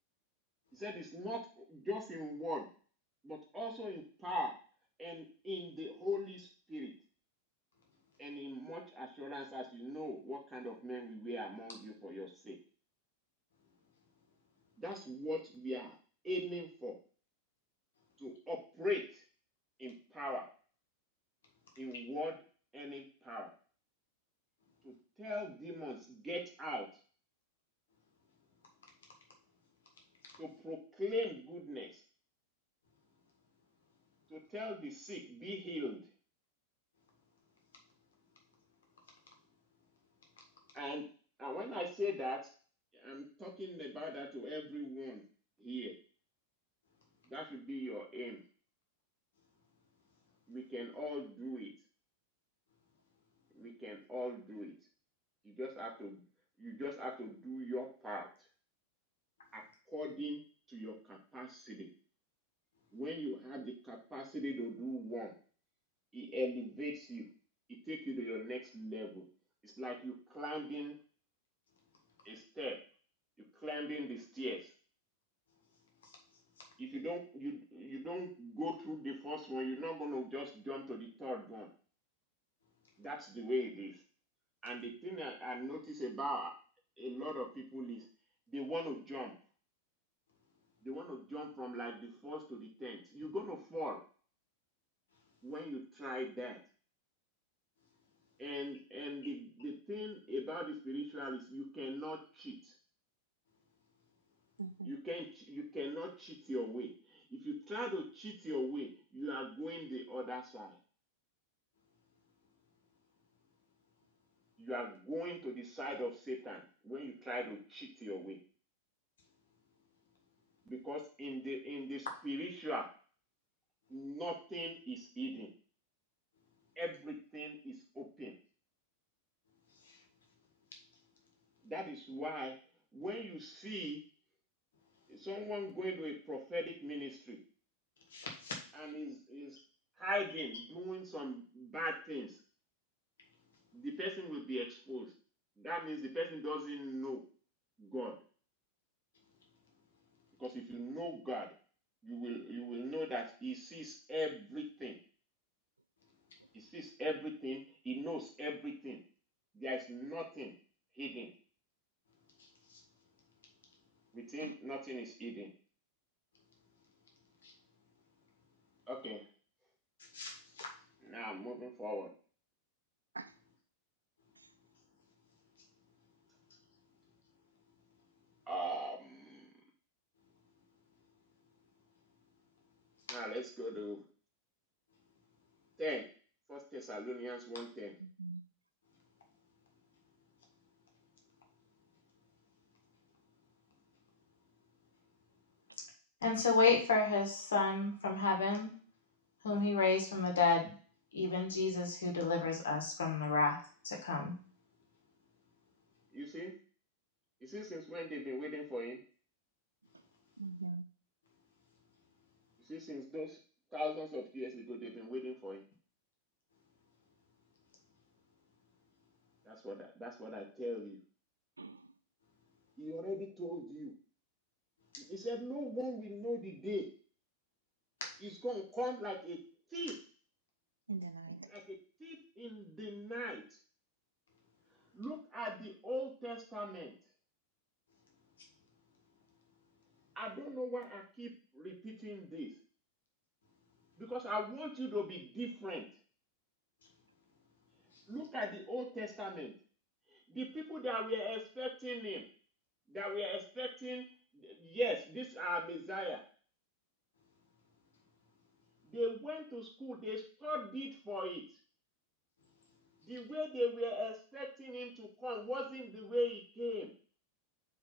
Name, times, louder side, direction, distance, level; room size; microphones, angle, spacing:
voice 1, 0.7-2.7 3.2-4.5 5.0-6.9 8.2-12.6 14.8-16.0 16.2-17.0 18.2-19.2 19.8-20.4 21.8-22.4 22.7-23.5 24.8-26.9 30.4-32.0 34.3-36.0 40.7-41.0 41.4-42.4 43.0-45.2 45.6-45.9 47.3-48.4 50.5-51.7 53.5-54.7 55.4-56.2 56.6-58.3 59.5-60.4 60.7-61.9 62.9-65.3 66.1-67.2 67.7-69.2 69.6-70.9 72.2-72.8 73.6-74.6 76.8-81.7 83.0-84.0 84.6-86.5 87.0-88.1 88.5-89.3 90.8-94.0 95.4-96.6 98.4-102.7 104.8-110.8 114.6-118.4 120.7-122.9 123.9-125.5 126.8-128.3 131.6-132.6 132.9-134.0 135.1-137.4 138.7-139.6 140.0-142.4 143.7-145.1 145.6-147.2 147.8-148.2 150.4-151.5 152.0-155.0 156.5-159.0 159.5-160.5 161.0-161.3 164.1-165.5 168.9-169.2 171.0-172.1 178.5-179.5 183.1-184.0 185.8-186.1 186.5-187.9 206.1-206.5 207.4-209.0 212.6-213.4 213.7-215.6 219.5-221.0 222.8-223.9 225.0-226.9 228.2-229.4 229.7-230.0 231.5-233.4 234.9-236.9 240.2-242.5 244.0-245.9 248.1-249.5 250.1-252.2 252.9-254.1 254.3-256.2 258.8-261.4 263.0-266.9, equal, 15° right, 2.1 m, -41 dB
voice 2, 104.6-104.9 164.4-164.5 173.2-173.3 188.0-188.4 210.4-210.8 221.6-221.8 230.9-231.4, right 3 dB, 80° right, 0.4 m, -41 dB
voice 3, 138.1-138.5 170.1-170.7 196.2-198.7 199.4-200.7 201.1-203.6 203.8-204.3, left 4 dB, 65° left, 1.6 m, -31 dB
5.0 x 4.5 x 5.3 m
figure-of-eight pair, 90°, 0 cm